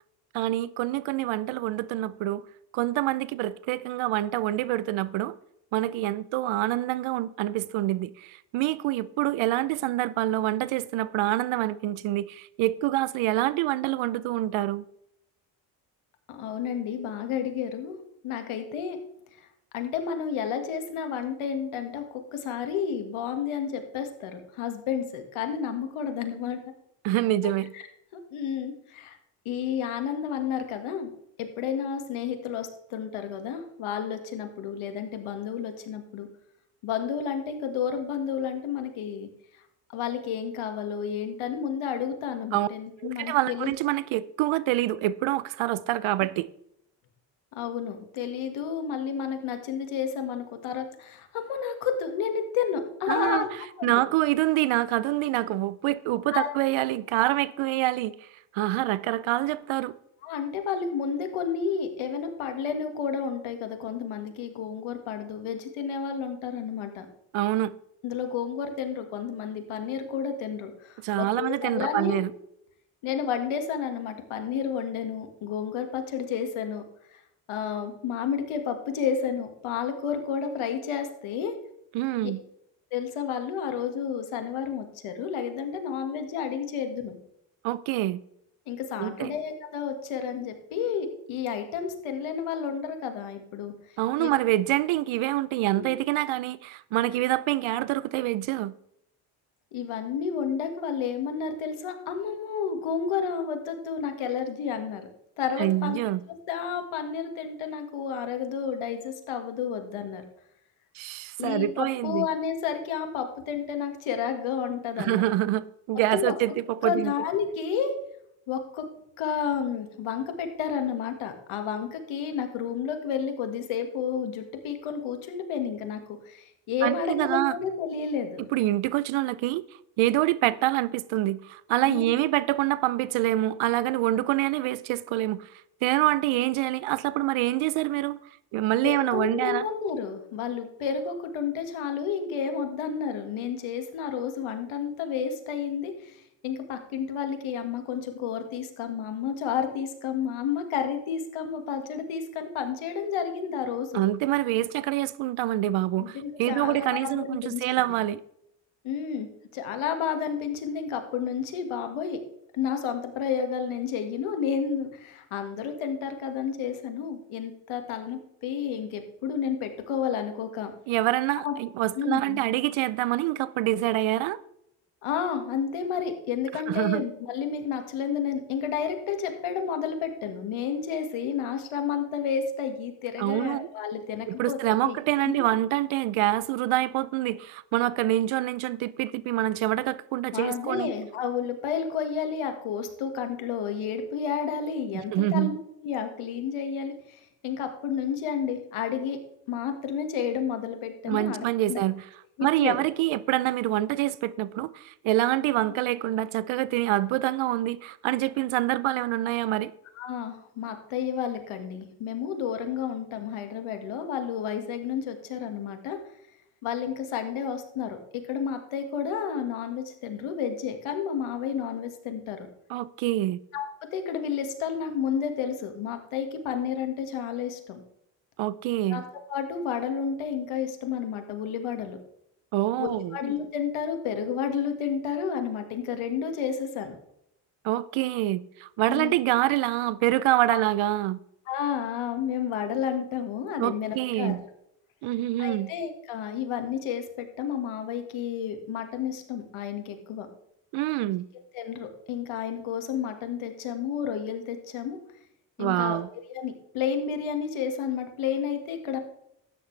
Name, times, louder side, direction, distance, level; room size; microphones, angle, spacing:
voice 1, 0.3-2.4 2.7-5.3 5.7-14.8 27.0-27.7 42.5-42.7 43.0-46.5 53.1-53.4 53.8-58.1 58.5-59.9 67.3-67.7 71.0-72.3 81.9-82.4 87.6-88.2 89.0-89.3 94.0-98.7 105.6-106.2 110.9-112.3 115.0-117.1 126.8-127.5 128.5-129.6 130.0-135.5 135.8-138.2 138.5-139.7 153.9-158.2 170.9-174.4 176.7-177.0 183.2-183.7 184.3-190.9 194.9-195.6 201.1-202.0 202.4-209.7 222.7-223.4 228.4-229.0 232.5-233.2 237.6-241.2 243.6-244.4 245.0-245.7 250.7-251.2 255.6-256.1, right 16 dB, 70° right, 0.7 m, -26 dB
voice 2, 16.3-18.0 18.2-19.0 19.4-19.5 19.7-26.6 27.4-27.8 28.3-29.2 29.5-31.1 31.4-36.3 36.8-39.3 39.9-43.7 47.5-53.5 53.8-54.0 56.3-56.5 60.2-67.1 68.0-72.2 73.0-76.8 77.1-77.2 77.5-81.6 82.9-87.2 88.7-93.7 94.2-94.3 95.8-95.9 99.7-105.1 105.4-106.0 106.3-110.2 111.4-115.2 116.1-116.3 116.8-117.9 118.5-118.9 119.2-128.4 131.8-132.1 138.8-154.0 156.0-157.6 158.8-162.2 162.5-170.7 171.4-171.5 172.0-172.4 175.0-185.0 185.3-185.4 190.3-199.2 199.5-201.8 202.4-202.8 210.0-216.0 216.6-222.5 223.5-223.6 223.9-227.8 228.9-229.0 229.3-232.0 232.8-237.0 238.9-239.1 240.5-240.6 241.5-244.3 245.4-250.3 251.5-255.0 255.6-256.0 256.3-259.0, left 7 dB, 75° left, 2.0 m, -31 dB
13.0 x 9.4 x 3.3 m
supercardioid pair, 70°, 50 cm